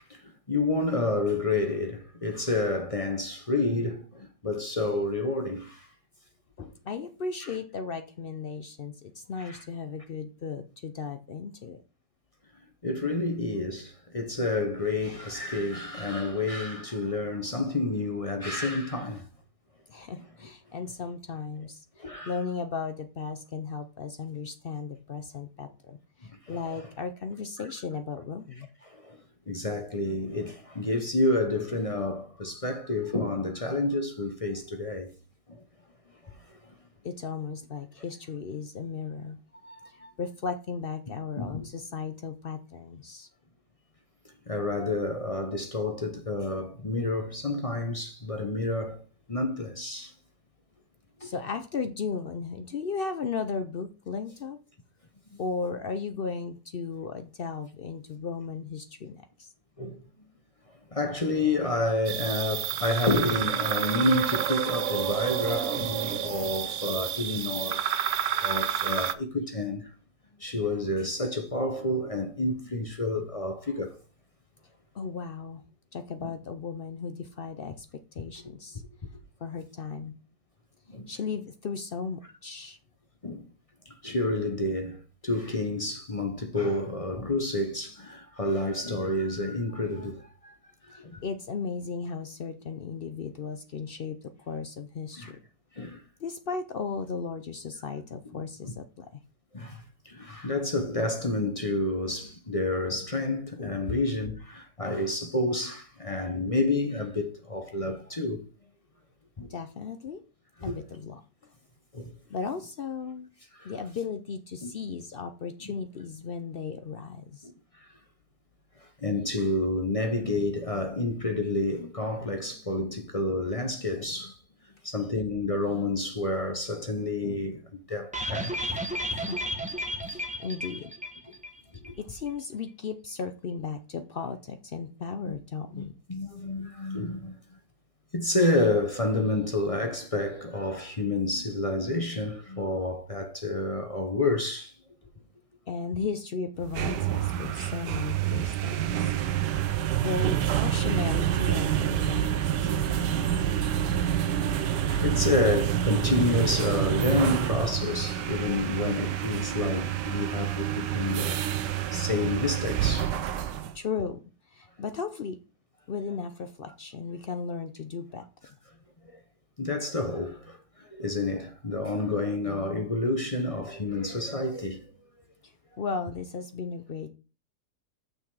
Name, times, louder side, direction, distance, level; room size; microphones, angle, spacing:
voice 1, 0.0-5.9 9.4-9.6 12.8-19.3 22.0-22.3 26.2-26.3 26.7-26.8 28.9-29.2 29.5-35.1 35.5-35.6 36.6-36.7 39.6-40.1 41.4-41.6 44.5-49.0 49.3-50.1 51.2-51.3 59.8-60.0 60.9-67.8 68.4-69.9 70.4-74.0 76.2-76.3 80.9-81.1 83.2-83.5 83.9-90.5 90.8-91.2 95.2-95.3 95.8-96.0 98.6-98.7 99.5-108.4 109.4-109.5 110.6-110.8 111.9-112.1 113.6-113.7 114.6-114.7 117.4-117.5 117.8-117.9 119.0-124.4 124.8-128.7 129.1-129.2 131.8-132.0 135.3-135.4 135.7-137.6 138.1-144.7 153.1-153.5 154.4-154.6 154.9-161.6 161.9-163.2 169.6-174.9, left 2 dB, 30° left, 0.7 m, -29 dB
voice 2, 6.6-11.8 19.9-28.7 37.0-39.4 39.9-43.3 51.2-54.6 55.4-59.5 74.9-75.6 75.9-78.8 79.4-80.2 81.1-82.8 90.9-95.4 96.2-99.1 109.5-110.2 110.6-111.5 112.3-113.3 113.6-117.5 129.1-129.4 130.1-130.9 132.0-135.9 145.7-149.1 149.9-153.1 163.7-164.2 164.5-165.4 165.9-168.2 175.4-177.1, left 5 dB, 70° left, 0.5 m, -35 dB
sound 1, 62.1-69.1, right 10 dB, 65° right, 0.8 m, -29 dB
sound 2, 128.1-131.6 131.8-131.9 132.3-132.4, equal, 5° right, 0.7 m, -33 dB
sound 3, 146.6-163.7, right 10 dB, 90° right, 1.3 m, -27 dB
6.7 x 5.9 x 4.8 m
omnidirectional pair, 1.8 m